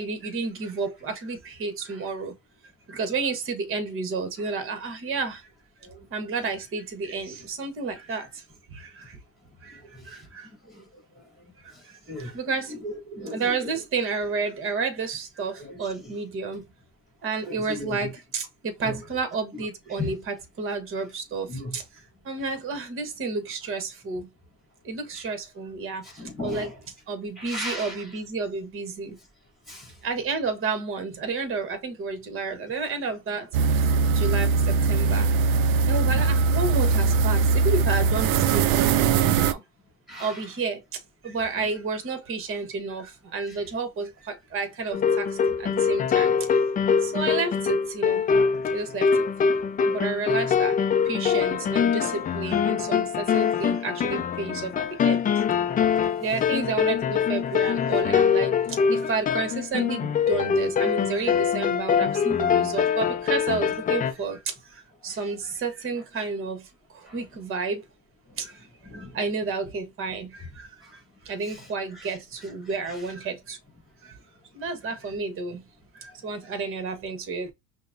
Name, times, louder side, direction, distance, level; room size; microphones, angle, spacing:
voice 1, 0.0-2.3 2.9-5.4 6.1-8.3 8.7-9.2 9.6-9.8 10.1-10.5 12.2-12.7 13.2-16.6 17.2-21.5 21.7-21.8 22.2-24.3 24.8-26.0 26.4-26.7 27.1-29.2 30.0-33.5 34.1-35.3 35.9-39.6 40.2-40.8 41.2-45.3 45.6-46.3 47.0-48.3 48.7-49.3 49.9-50.8 51.0-55.3 56.2-58.5 58.9-64.4 65.0-66.6 67.1-67.8 68.4-68.5 69.1-70.7 71.3-73.6 74.0-74.1 74.5-75.6 76.0-77.5, right 4 dB, 30° right, 1.2 m, -31 dB
voice 2, 9.6-10.3 10.6-11.3 11.7-12.4 12.7-13.7 15.6-15.9 17.4-18.1 18.8-19.0 19.5-19.6 20.0-20.1 21.5-21.8 25.1-25.3 26.0-26.8 27.4-28.0 29.7-30.0 34.1-34.2 40.1-40.5 43.5-43.6 45.8-45.9 49.9-50.0 57.8-57.9 61.9-62.0 65.0-65.2 67.0-67.2 68.3-68.4 68.8-69.2 70.8-71.0 71.4-71.7 72.0-72.2 72.8-73.1, left 1 dB, ahead, 2.8 m, -37 dB
sound 1, 33.5-39.5, right 5 dB, 50° right, 0.5 m, -21 dB
sound 2, 44.9-64.1, left 7 dB, 20° left, 0.5 m, -24 dB
5.6 x 2.2 x 2.6 m
supercardioid pair, 130°, 42 cm